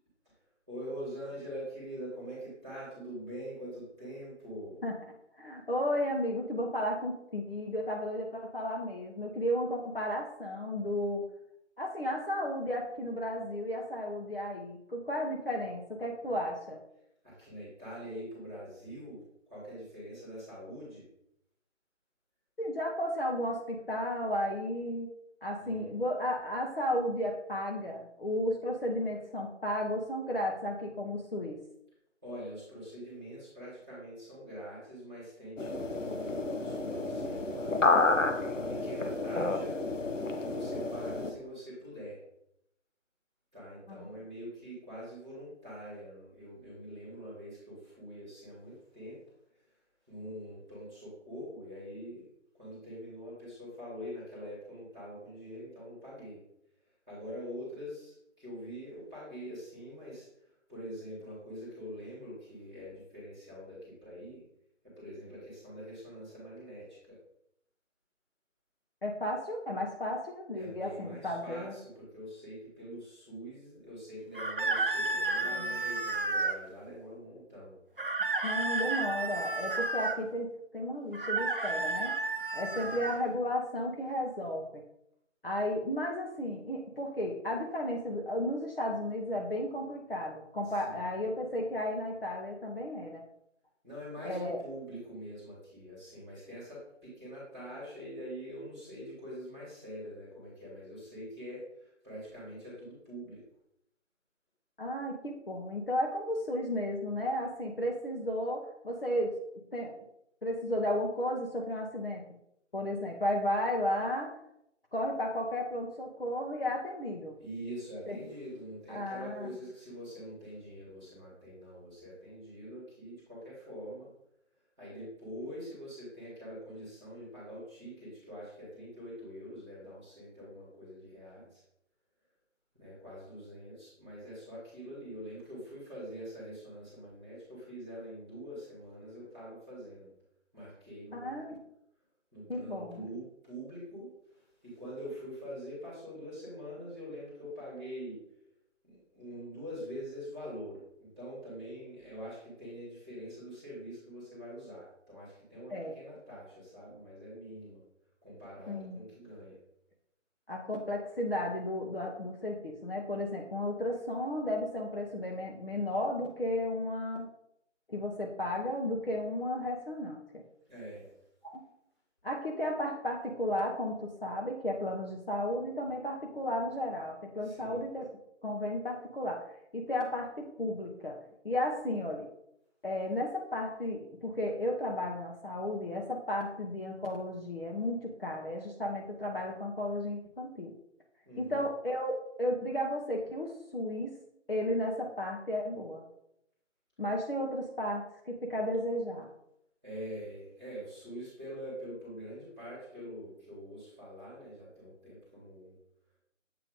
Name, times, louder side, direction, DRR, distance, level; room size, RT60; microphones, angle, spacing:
voice 1, 0.7-4.8 17.2-21.1 25.6-25.9 32.2-37.9 38.5-39.8 40.3-42.2 43.5-49.2 49.5-49.6 50.1-52.3 52.5-56.4 57.1-60.3 60.7-64.4 64.8-67.2 70.5-77.8 82.7-83.0 90.6-91.2 93.8-103.4 117.4-124.1 124.8-131.6 132.7-140.1 140.5-141.4 142.3-148.2 148.8-157.8 158.2-159.6 170.7-171.1 177.4-177.8 191.2-191.6 199.8-205.7, equal, 5° left, -19 dB, 1.3 m, -44 dB
voice 2, 5.4-11.2 11.8-16.8 22.6-25.1 25.4-31.6 43.9-44.1 69.0-71.8 75.4-75.8 78.4-82.2 82.5-84.8 85.4-93.2 94.2-94.6 104.8-109.3 109.7-109.9 110.4-112.2 112.7-114.4 114.9-117.4 118.1-118.2 118.9-119.5 141.1-141.6 142.5-143.1 155.7-155.9 158.7-159.0 160.5-167.3 167.9-170.4 171.4-171.6 172.2-178.1 178.4-181.2 181.4-182.3 182.8-190.7 191.4-194.2 194.5-196.0 197.0-199.3, left 1 dB, 50° left, -1 dB, 0.9 m, -34 dB
sound 1, 35.6-41.3, left 3 dB, 85° left, 1.0 m, -30 dB
sound 2, 74.3-76.6 78.0-80.2 81.1-83.2, right 3 dB, 45° right, 0.6 m, -32 dB
7.7 x 2.9 x 5.1 m, 0.77 s
figure-of-eight pair, 165°, 37 cm